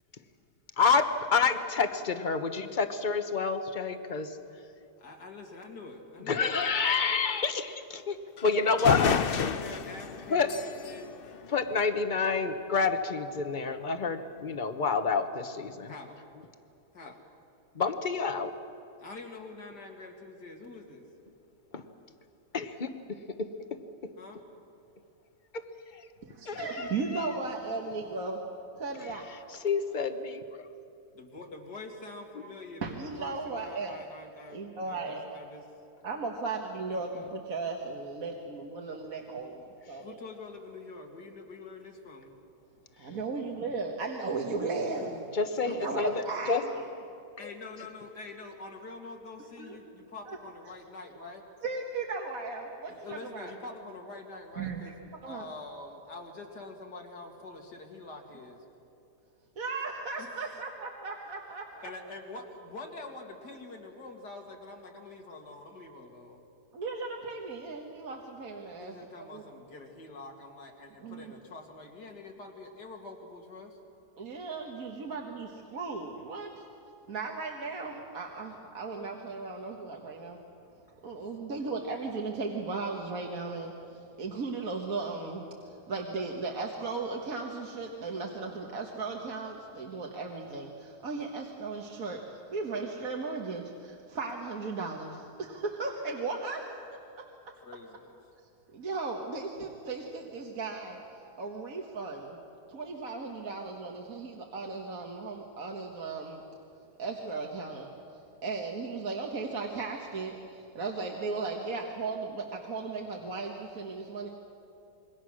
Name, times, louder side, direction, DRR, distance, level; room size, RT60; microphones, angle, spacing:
voice 1, 0.8-4.4 6.3-9.1 10.3-10.5 11.5-15.9 17.7-18.5 21.7-21.8 22.5-23.5 25.5-25.7 26.5-27.3 29.6-30.7 45.3-46.7 47.4-47.5, left 5 dB, 35° left, 9 dB, 1.0 m, -28 dB
voice 2, 5.0-6.5 8.6-11.1 15.9-16.2 16.9-17.2 19.0-21.1 24.2-24.4 31.1-32.8 33.2-35.7 40.0-42.3 45.7-46.2 47.4-49.8 50.1-51.4 52.9-55.0 55.2-58.6 60.2-60.5 61.8-66.4 68.8-73.8 97.6-98.2, left 3 dB, 80° left, 2 dB, 2.8 m, -45 dB
sound 1, 8.4-8.5 8.8-12.2, left 7 dB, 50° left, 0.6 m, -31 dB
voice 3, 26.2-28.4 28.8-29.2 32.8-34.0 34.5-35.4 36.0-40.2 43.0-45.2 45.7-46.9 49.6-49.8 50.3-50.4 51.6-53.5 54.5-54.8 55.2-55.5 59.6-61.9 66.7-69.4 71.0-71.3 74.2-76.7 77.1-80.4 81.0-96.6 98.7-102.4 102.7-106.4 107.0-107.9 108.4-114.3, right 3 dB, 60° right, 1 dB, 1.8 m, -36 dB
27.0 x 22.5 x 6.3 m, 2.7 s
omnidirectional pair, 1.7 m